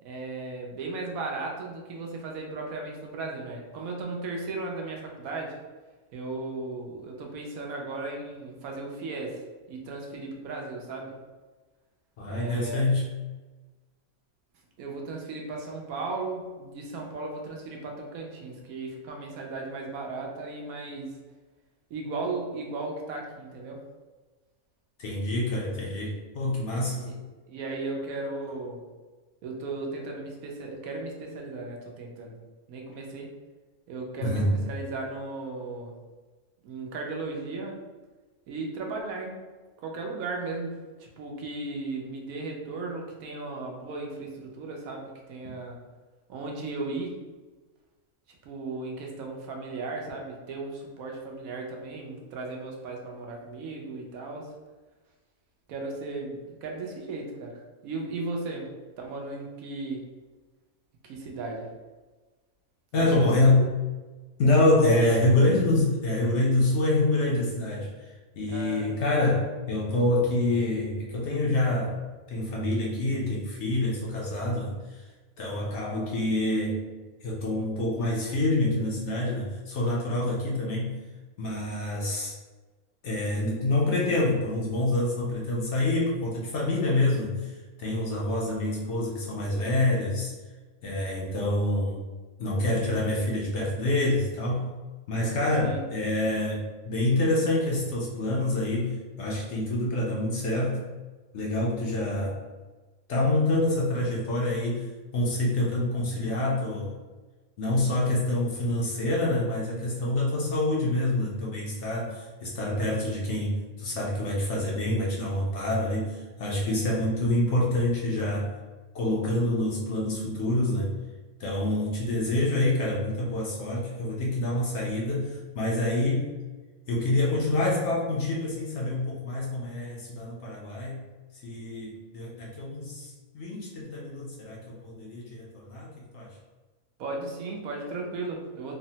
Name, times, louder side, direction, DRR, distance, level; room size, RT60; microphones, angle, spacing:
voice 1, 0.0-5.6 6.1-9.4 9.7-11.2 12.2-12.9 14.8-21.2 21.9-23.8 27.1-27.2 27.5-28.8 29.4-32.4 32.7-33.3 33.9-35.9 36.6-37.8 38.5-39.4 39.8-45.8 46.3-47.2 48.4-54.5 55.7-60.0 61.0-61.7 63.0-63.4 68.5-69.0 95.6-95.8 137.0-138.7, right 3 dB, 80° right, 0 dB, 1.0 m, -36 dB
voice 2, 12.2-13.1 25.0-27.2 34.2-34.6 62.9-63.7 64.4-72.0 72.3-75.0 75.4-76.8 77.2-81.0 81.4-82.3 83.0-90.3 90.8-92.0 92.4-94.7 95.1-100.8 101.3-102.4 103.1-106.9 107.6-118.5 118.9-120.9 121.4-126.3 126.9-131.0 131.4-136.3, left 1 dB, 65° left, -3 dB, 0.8 m, -26 dB
3.4 x 2.0 x 2.7 m, 1.3 s
omnidirectional pair, 1.5 m